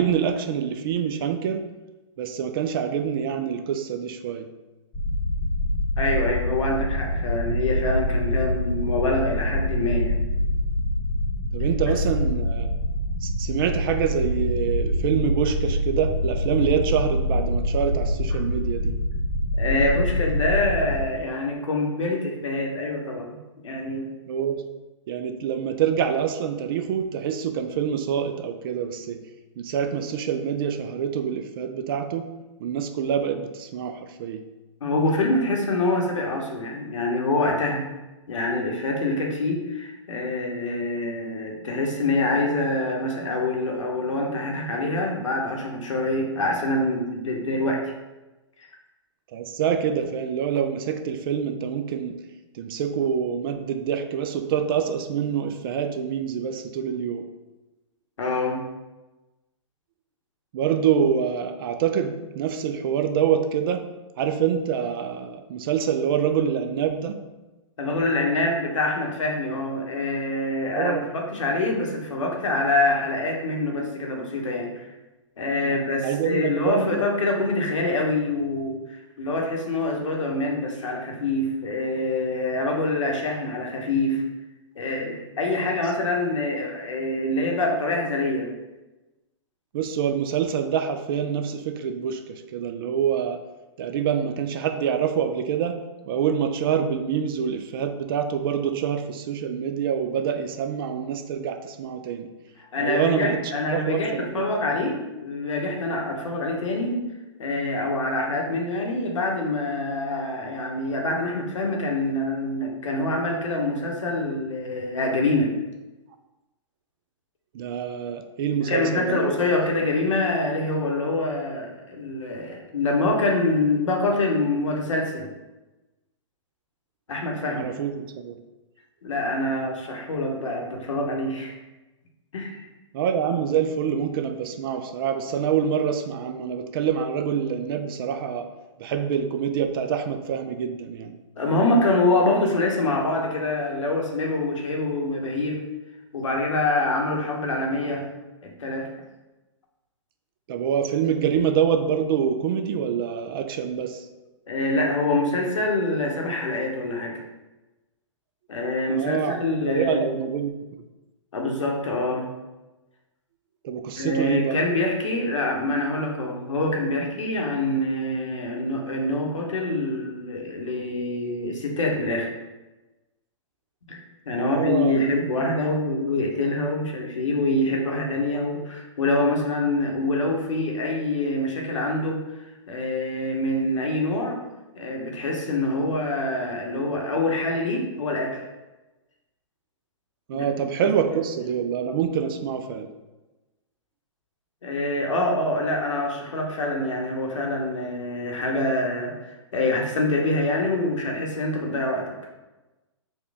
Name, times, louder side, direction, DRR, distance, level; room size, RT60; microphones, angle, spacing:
voice 1, 0.0-1.6 2.2-4.5 11.5-12.7 13.2-18.9 24.3-24.6 25.1-29.2 29.6-32.3 32.6-34.4 49.3-52.2 52.5-57.3 60.5-63.8 64.2-67.2 70.7-71.0 75.6-75.8 76.0-77.0 89.7-93.4 93.8-95.8 96.1-102.3 102.8-103.4 103.7-104.5 117.5-119.4 127.4-128.4 132.9-138.5 138.8-141.2 150.5-154.1 158.9-159.4 159.7-160.6 163.6-164.6 174.3-175.0 175.6-175.7 190.3-192.9, right 8 dB, 45° right, 8 dB, 0.4 m, -26 dB
sound 1, 4.9-21.0, left 1 dB, 15° left, 1.0 m, -25 dB
voice 2, 6.0-10.2 19.6-23.4 23.6-24.1 34.8-37.9 38.3-47.9 48.6-48.7 58.2-58.6 67.8-74.9 75.4-84.2 84.8-88.5 102.7-107.0 107.4-115.6 118.4-125.3 127.1-127.7 129.0-131.6 132.3-132.6 141.4-145.6 146.1-148.1 148.4-148.9 154.5-157.2 158.5-160.1 161.3-162.3 164.0-172.3 173.9-174.0 174.3-182.2 182.7-184.4 184.7-188.4 190.3-190.5 194.6-202.1, left 2 dB, 80° left, 0 dB, 0.9 m, -25 dB
4.2 x 2.3 x 3.4 m, 1.1 s
hypercardioid pair, 125°, 16 cm